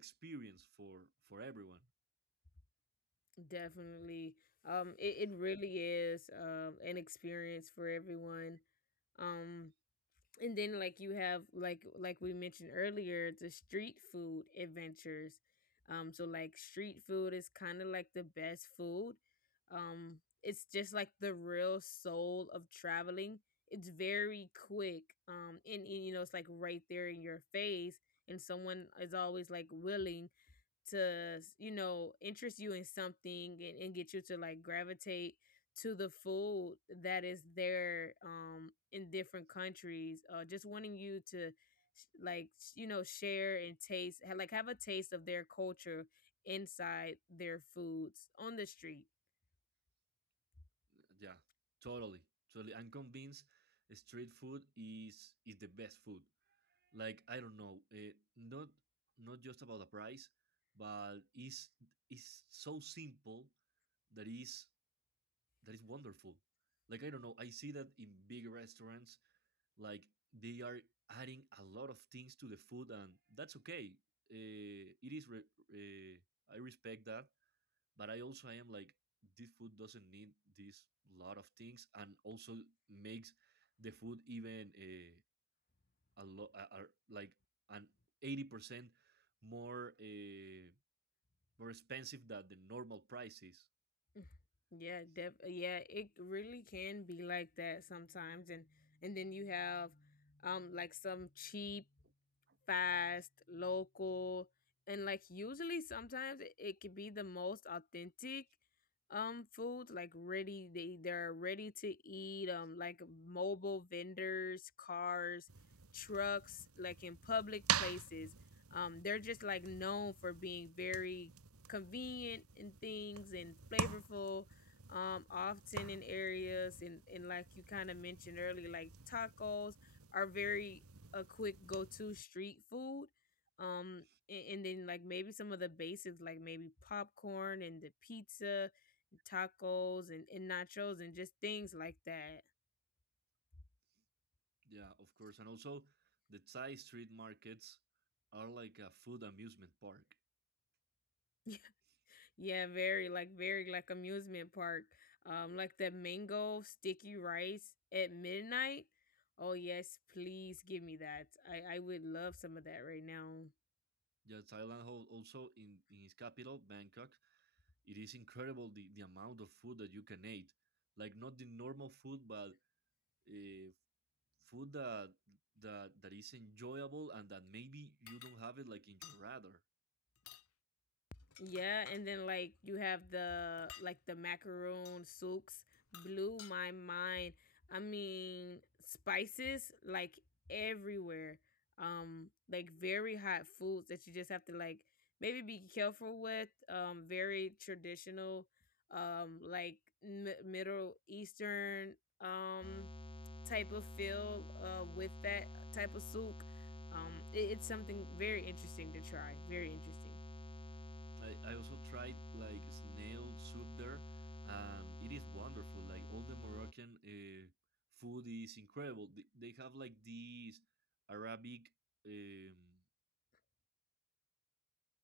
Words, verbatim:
experience for for everyone. Definitely. Um, it, it really is um an experience for everyone. Um, and then like you have like like we mentioned earlier, the street food adventures. Um, so like street food is kind of like the best food. Um, it's just like the real soul of traveling. It's very quick. Um, and, and you know it's like right there in your face, and someone is always like willing to you know interest you in something, and, and get you to like gravitate to the food that is there um in different countries, uh just wanting you to sh- like you know share and taste ha- like have a taste of their culture inside their foods on the street. Yeah, totally, totally. I'm convinced street food is is the best food. Like I don't know, uh, not not just about the price, but is is so simple that is that is wonderful. Like I don't know, I see that in big restaurants, like they are adding a lot of things to the food, and that's okay. Uh, it is. Re- uh, I respect that, but I also I am like this food doesn't need this lot of things, and also makes the food even uh, a lot are like an eighty percent more uh, more expensive than the normal prices. Yeah, def- yeah, it really can be like that sometimes, and and then you have um like some cheap, fast, local, and like usually sometimes it, it could be the most authentic um foods, like ready they they're ready to eat, um like mobile vendors, cars, trucks, like in public places. Um they're just like known for being very convenient and things and flavorful, um often in areas, and and like you kind of mentioned earlier, like tacos are very a quick go-to street food. Um and, and then like maybe some of the basics, like maybe popcorn and the pizza, tacos and, and nachos and just things like that. Yeah, of course, and also the Thai street markets are like a food amusement park. Yeah, very like very like amusement park. Um, like the mango sticky rice at midnight. Oh yes, please give me that. I I would love some of that right now. Yeah, Thailand hol- also in, in its capital, Bangkok, it is incredible the, the amount of food that you can eat. Like not the normal food, but uh, food that that that is enjoyable and that maybe you don't have it like in your radar. Yeah, and then like you have the like the macaroon souks blew my mind. I mean, spices like everywhere. Um like very hot foods that you just have to like maybe be careful with. Um very traditional um like m- Middle Eastern um type of feel uh with that type of souk. Um it- it's something very interesting to try. Very interesting. I, I also tried like snail soup there, and it is wonderful. Like all the Moroccan uh, food is incredible. They, they have like these Arabic um,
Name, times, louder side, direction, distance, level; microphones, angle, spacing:
voice 1, 0.0-1.9 50.9-51.4 51.8-56.3 56.9-58.8 59.2-60.3 60.8-63.5 64.1-64.7 65.6-66.4 66.9-69.2 69.8-74.0 74.3-76.2 76.5-77.3 78.0-78.9 79.4-83.5 83.8-85.2 86.2-87.3 87.7-87.9 88.2-90.8 91.6-93.7 102.5-102.6 144.7-145.9 146.3-147.8 148.3-150.0 164.3-167.2 167.9-170.5 171.0-172.6 173.3-173.7 174.4-179.6 211.2-214.1 214.4-217.5 218.0-220.6 221.1-221.7 222.0-222.8, right 3 dB, 45° right, 1.8 m, -50 dB
voice 2, 3.4-4.3 4.6-8.6 9.2-9.7 10.4-15.3 15.9-19.2 19.7-23.4 23.7-28.0 28.3-30.3 30.9-35.3 35.8-41.5 42.1-46.1 46.4-49.0 94.1-94.3 94.7-98.7 99.0-100.2 100.4-101.8 102.7-104.5 104.9-108.4 109.1-115.5 115.9-118.3 118.7-121.3 121.7-124.4 124.9-129.7 130.1-130.8 131.1-133.1 133.6-138.7 139.3-142.4 151.5-151.7 152.1-157.6 157.9-158.8 159.4-163.5 181.4-185.6 185.9-187.3 187.7-188.6 188.9-190.2 190.5-191.4 191.8-194.8 195.2-198.4 198.9-202.9 203.5-206.3 206.9-210.2, left 4 dB, 40° left, 1.3 m, -43 dB
sound 1, 115.5-132.2, right 7 dB, 80° right, 1.5 m, -47 dB
sound 2, 178.1-178.4 179.0-179.2 180.2-180.5 181.2-182.1 183.6-183.9 184.9-185.0 185.7-186.5, left 11 dB, 90° left, 2.3 m, -56 dB
sound 3, 202.6-216.7, left 1 dB, 25° left, 2.7 m, -50 dB
head